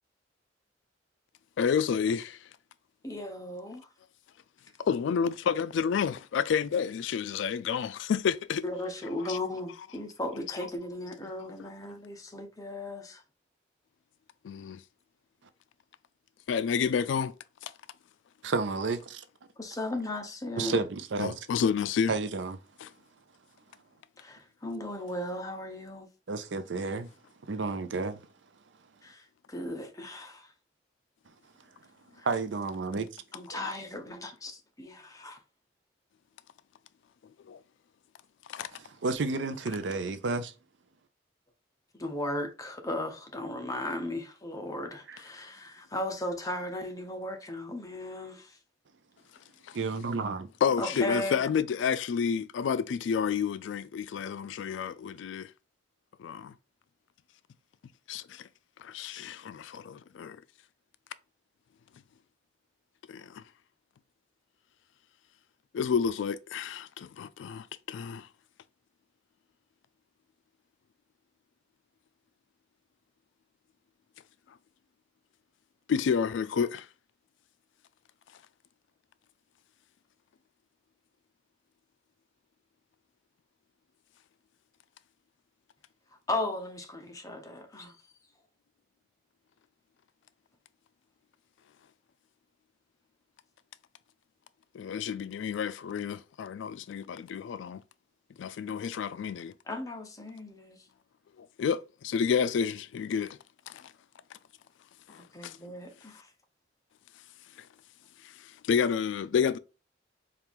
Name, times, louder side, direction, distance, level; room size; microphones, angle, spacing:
voice 1, 1.6-2.5 4.9-8.6 9.3-9.4 14.4-14.8 16.5-17.3 17.6-17.7 21.2-22.1 22.8-22.9 37.5-37.6 38.5-38.7 49.7-49.8 50.6-55.5 56.2-56.5 58.1-58.5 58.8-60.4 63.1-63.4 65.7-68.3 75.9-76.9 94.7-97.8 98.4-99.5 101.4-103.4 103.7-103.9 105.1-105.6 107.6-107.7 108.2-109.6, left 7 dB, 80° left, 0.3 m, -30 dB
voice 2, 3.0-3.9 8.6-13.2 19.6-20.8 24.2-26.1 29.0-30.5 32.2-32.3 33.3-35.4 41.9-48.6 50.8-51.5 86.3-88.0 99.7-100.9 105.1-106.3, left 1 dB, 20° left, 0.7 m, -36 dB
voice 3, 18.4-19.2 20.6-21.5 22.1-22.6 26.3-27.1 27.4-28.2 32.2-33.1 33.5-33.6 39.0-40.5 49.7-50.5, right 3 dB, 75° right, 0.5 m, -31 dB
4.4 x 2.4 x 3.5 m
head